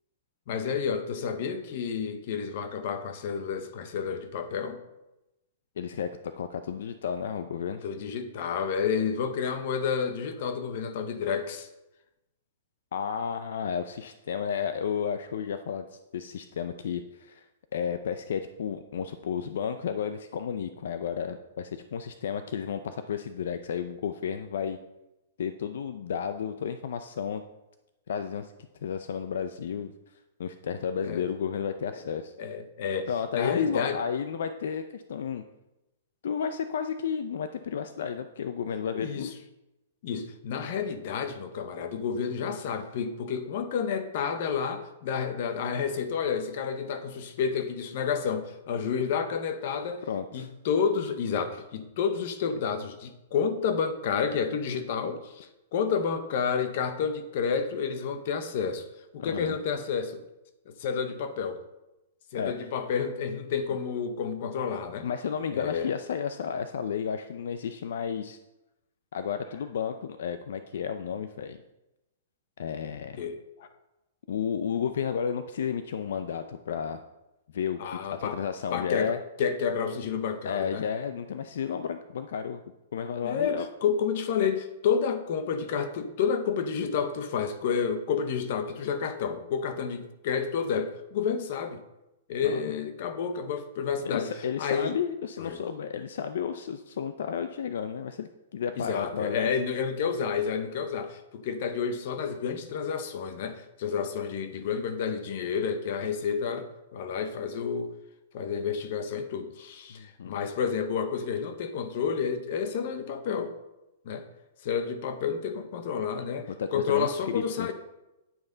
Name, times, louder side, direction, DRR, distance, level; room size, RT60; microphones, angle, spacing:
voice 1, 0.5-4.8 7.8-11.7 31.0-31.2 31.9-32.0 32.4-34.0 38.9-39.3 40.0-50.0 50.3-58.9 59.1-60.3 60.7-61.6 62.3-65.1 65.5-65.9 73.2-73.7 77.8-78.4 78.7-80.9 83.2-91.8 92.3-94.3 94.6-95.0 95.4-95.6 98.7-107.9 108.3-113.5 114.0-114.2 114.6-117.7, left 6 dB, 40° left, 9 dB, 0.9 m, -30 dB
voice 2, 5.8-6.1 6.4-7.9 12.9-17.5 17.7-24.8 25.4-27.4 28.1-28.5 28.8-29.9 30.4-32.3 33.1-35.4 36.2-39.4 50.1-50.5 59.2-59.6 62.3-62.5 65.0-68.4 69.1-71.6 72.6-73.2 74.3-77.0 77.5-79.2 80.5-82.6 82.9-83.7 92.4-92.7 94.0-99.5 109.9-110.4 116.6-117.7, left 7 dB, 60° left, 9 dB, 0.6 m, -32 dB
9.7 x 8.8 x 4.0 m, 0.95 s
hypercardioid pair, 180°, 0 cm